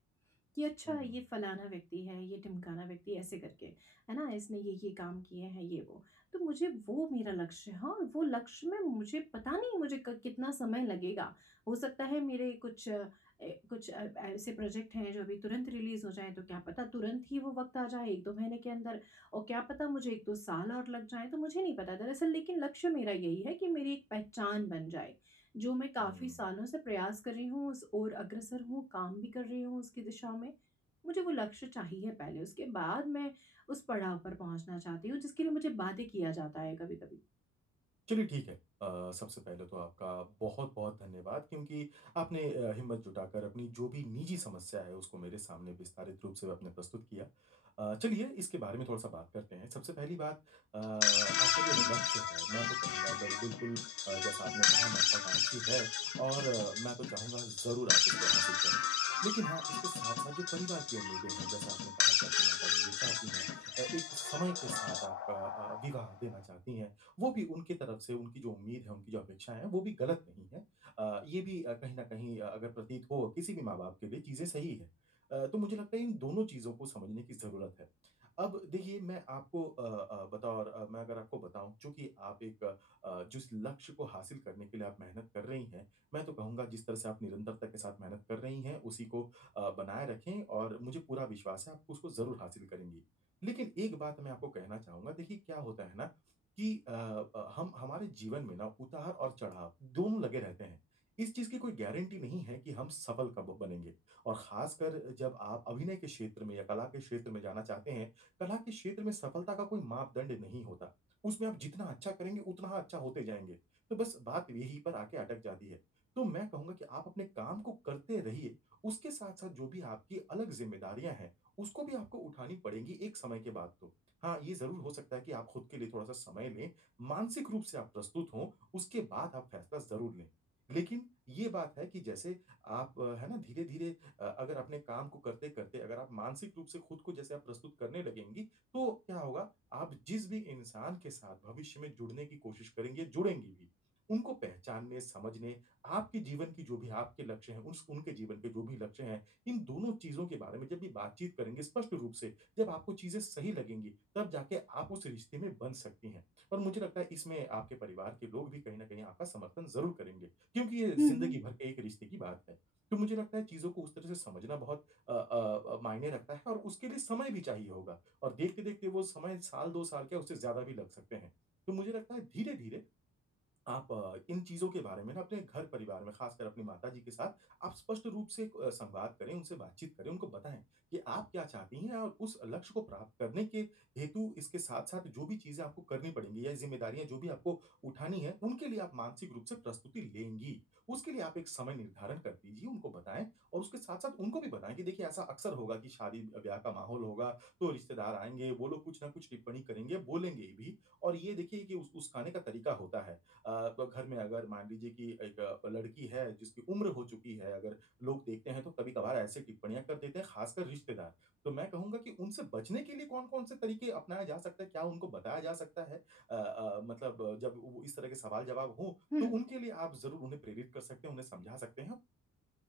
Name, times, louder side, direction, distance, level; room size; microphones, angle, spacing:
voice 1, 0.5-13.1 13.4-30.5 31.0-37.2 161.0-161.3 219.1-219.3, right 1 dB, 10° left, 1.6 m, -39 dB
voice 2, 38.1-38.5 38.8-58.8 59.0-74.9 75.3-77.7 78.4-82.7 83.0-85.8 86.1-93.0 93.4-96.1 96.6-100.8 101.2-110.9 111.2-113.6 113.9-115.8 116.2-118.5 118.8-121.3 121.6-123.7 124.2-125.4 125.7-128.5 128.7-130.3 130.7-132.4 132.6-138.4 138.7-143.6 144.1-145.6 145.8-149.2 149.5-152.3 152.6-156.2 156.5-160.3 160.5-162.3 162.9-164.8 165.1-167.9 168.2-171.3 171.7-172.8 173.7-177.3 177.6-180.6 180.9-190.6 190.9-193.3 193.5-199.1 199.5-200.7 201.0-207.7 208.0-211.1 211.4-218.9 219.2-221.9, right 2 dB, 20° right, 1.2 m, -41 dB
sound 1, 50.8-66.1, left 10 dB, 50° left, 0.4 m, -33 dB
4.6 x 2.2 x 3.2 m
cardioid pair, 90°, 30 cm